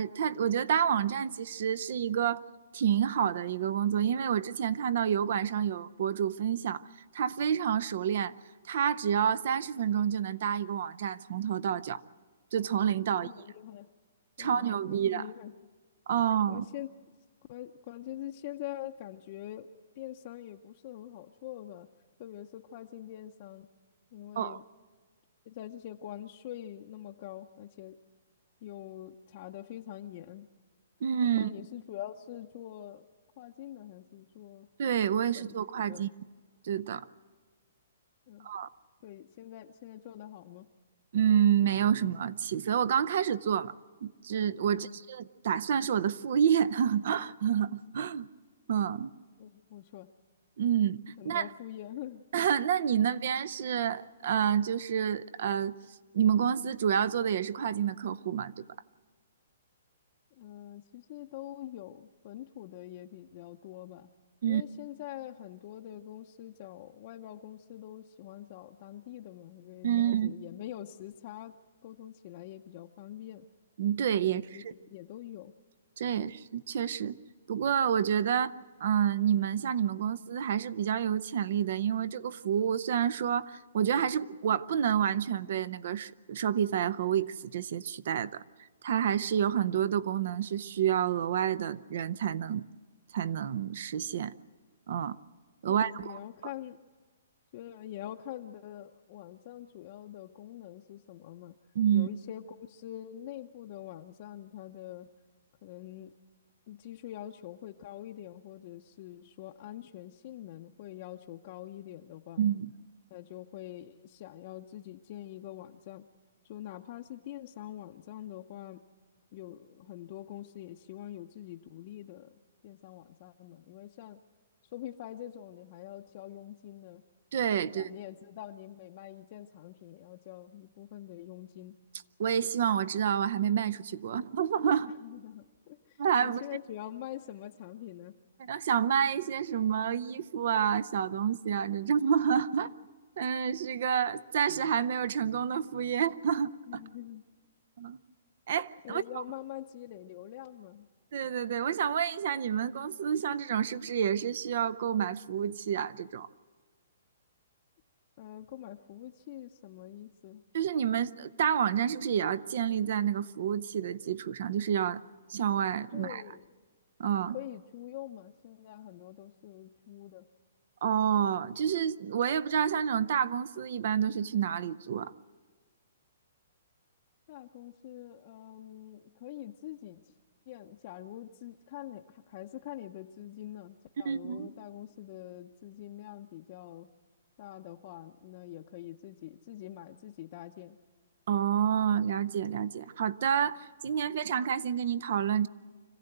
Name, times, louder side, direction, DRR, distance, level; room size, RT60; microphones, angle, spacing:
voice 1, 0.0-2.4 2.7-6.8 7.1-8.3 8.7-12.0 12.5-13.3 14.4-15.2 16.1-16.6 24.4-24.6 31.0-31.5 34.8-36.1 36.6-37.0 38.4-38.7 41.1-43.7 44.0-48.3 48.7-49.1 50.6-51.5 52.3-55.8 56.1-58.6 64.4-64.6 69.8-70.3 73.8-74.7 76.0-77.2 77.5-78.5 78.8-88.4 88.8-92.7 93.1-94.3 94.9-95.2 95.6-96.2 101.8-102.1 112.4-112.7 127.3-127.9 132.2-134.9 136.0-136.4 138.5-142.7 143.2-146.5 147.8-148.0 148.5-149.2 151.1-156.3 160.5-165.0 165.3-166.2 167.0-167.4 170.8-175.1 184.1-184.5 191.3-193.6 193.8-195.5, right 8 dB, 55° right, 17 dB, 0.6 m, -29 dB
voice 2, 13.1-13.9 14.4-15.7 16.5-16.9 17.5-19.7 20.0-21.9 22.2-23.7 24.1-24.6 25.5-28.0 28.6-30.5 31.2-33.0 33.4-34.7 35.3-36.1 38.3-38.5 39.0-40.7 44.7-45.0 49.4-50.1 51.2-52.2 60.4-64.1 64.4-71.5 71.8-73.5 74.2-74.6 74.9-75.5 76.1-76.3 95.7-96.9 97.5-101.5 101.9-105.1 105.6-106.2 106.7-112.4 113.1-116.1 116.5-118.8 119.3-122.3 122.6-124.2 124.7-127.0 127.6-131.8 135.0-138.2 146.7-147.2 148.8-150.9 158.2-160.4 165.9-166.5 167.3-170.3 177.3-180.1 180.5-186.9 187.4-190.8, left 13 dB, 40° left, 3 dB, 0.6 m, -45 dB
25.5 x 16.0 x 7.9 m, 1.5 s
hypercardioid pair, 165°, 0 cm